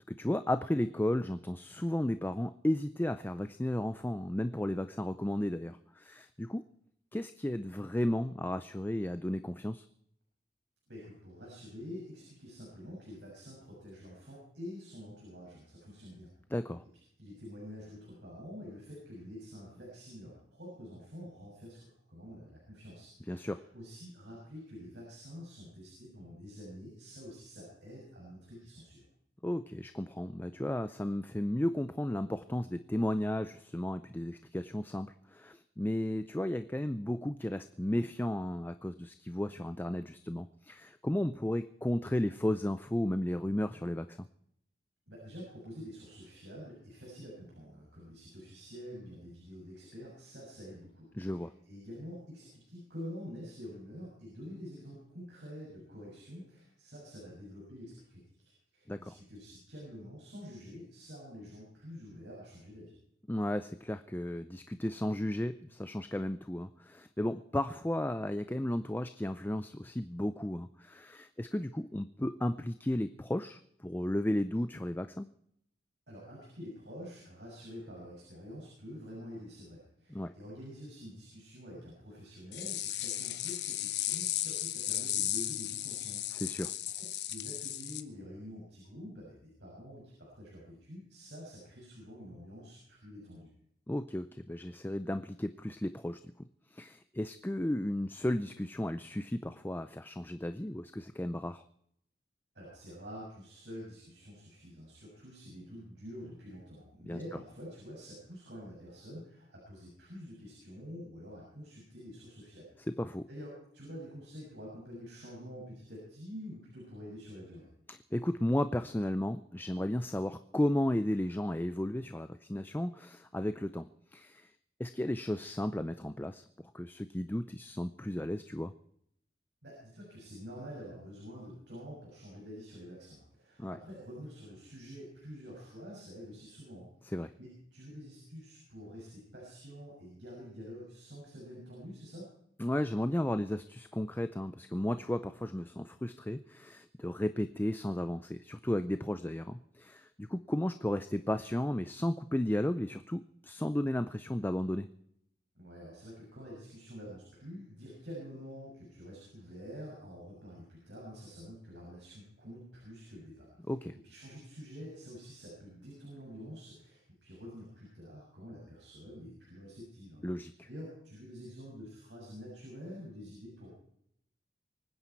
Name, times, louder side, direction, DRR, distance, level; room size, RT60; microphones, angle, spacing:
voice 1, 0.1-6.6 7.1-9.9 16.5-16.8 23.3-23.6 29.4-44.2 51.2-51.5 58.9-59.2 63.3-75.3 80.1-80.3 86.3-86.7 93.9-96.2 96.7-101.6 107.1-107.2 112.9-113.3 117.9-124.5 124.8-126.4 126.7-128.7 133.6-133.8 137.0-137.3 142.6-154.9 163.7-163.9 170.2-170.7, left 1 dB, 10° left, 11 dB, 0.5 m, -34 dB
voice 2, 10.9-16.3 17.2-21.8 22.1-29.1 45.1-51.4 51.7-62.9 76.1-86.6 86.9-93.5 102.5-112.7 113.3-117.7 129.6-142.3 155.5-163.7 164.0-170.2 170.7-173.7, equal, 75° right, -4 dB, 6.8 m, -47 dB
sound 1, 82.5-88.0, left 13 dB, 75° left, 1.1 m, -35 dB
24.5 x 10.0 x 4.5 m, 0.70 s
head